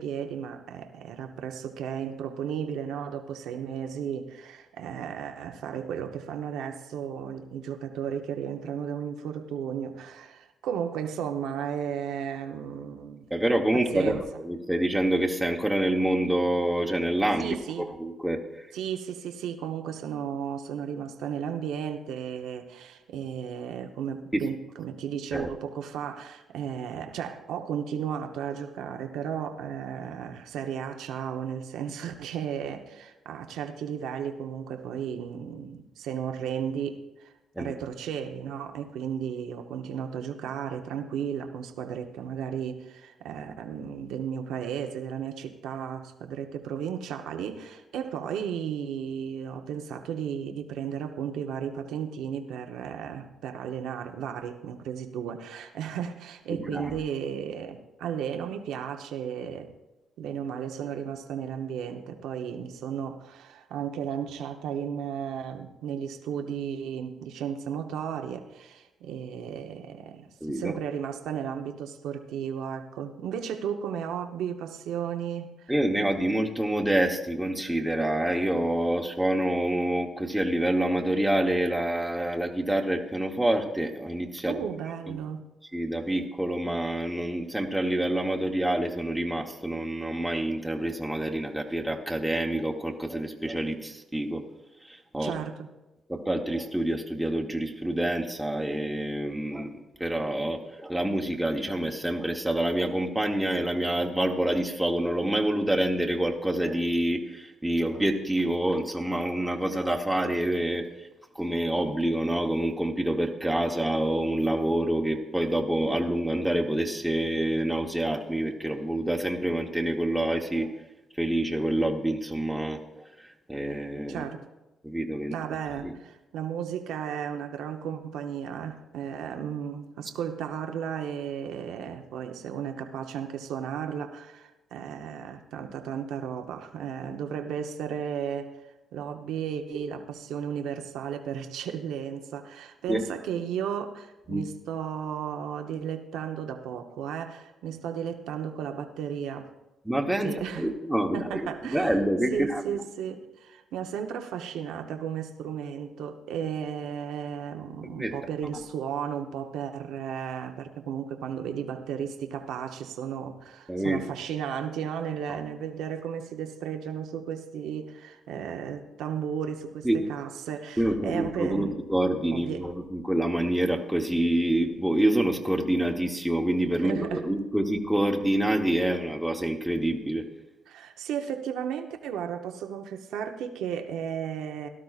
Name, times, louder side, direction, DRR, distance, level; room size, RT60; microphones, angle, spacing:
voice 1, 0.0-13.3 13.7-14.2 17.4-17.9 18.7-59.7 60.2-75.7 84.5-85.4 95.2-95.7 124.1-124.4 125.3-149.5 150.2-150.7 151.1-151.9 152.3-171.8 172.3-172.7 176.8-177.2 180.7-184.7, right 8 dB, 90° right, 5 dB, 0.8 m, -34 dB
voice 2, 13.3-18.7 25.3-25.5 37.6-37.7 56.5-56.9 70.4-70.7 75.7-84.5 85.1-85.2 85.7-94.4 94.8-95.3 96.1-99.7 100.0-111.1 111.3-120.7 121.2-124.3 124.8-125.4 125.8-125.9 142.9-143.0 144.3-144.4 149.8-152.6 157.8-158.1 163.7-164.0 169.8-170.0 170.8-180.3, right 1 dB, 5° right, 0 dB, 1.0 m, -27 dB
17.5 x 12.0 x 2.4 m, 1.0 s
cardioid pair, 95°, 0 cm